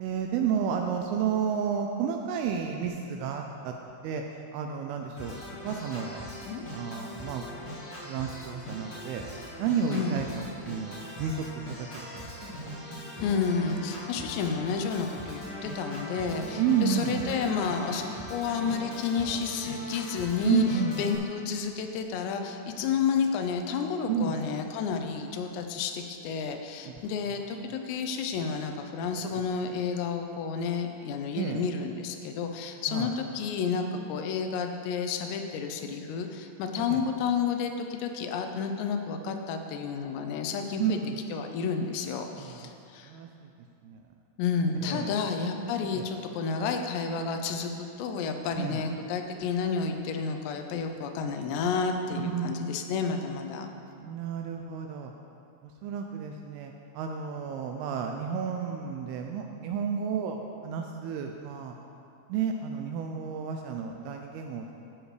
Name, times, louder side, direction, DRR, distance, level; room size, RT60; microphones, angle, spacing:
voice 1, 0.0-3.7 4.0-4.2 4.5-5.3 5.6-6.3 6.7-7.5 8.1-9.3 9.6-12.3 12.6-12.8 16.6-17.2 20.5-21.1 24.1-24.3 26.9-27.0 27.4-27.5 31.3-31.6 32.9-33.1 36.9-37.1 40.8-41.2 42.4-42.7 43.0-43.5 43.8-44.0 44.8-45.1 46.0-46.1 48.6-48.8 52.2-52.7 54.0-55.1 55.6-61.7 62.3-64.7, right 7 dB, 85° right, 3 dB, 2.3 m, -31 dB
Organ, 5.2-21.2, left 1 dB, 50° left, 1.2 m, -40 dB
voice 2, 13.2-20.7 21.0-41.0 41.3-43.1 44.4-53.7, left 5 dB, 85° left, 5 dB, 2.8 m, -31 dB
13.5 x 6.5 x 3.2 m, 2.6 s
omnidirectional pair, 4.9 m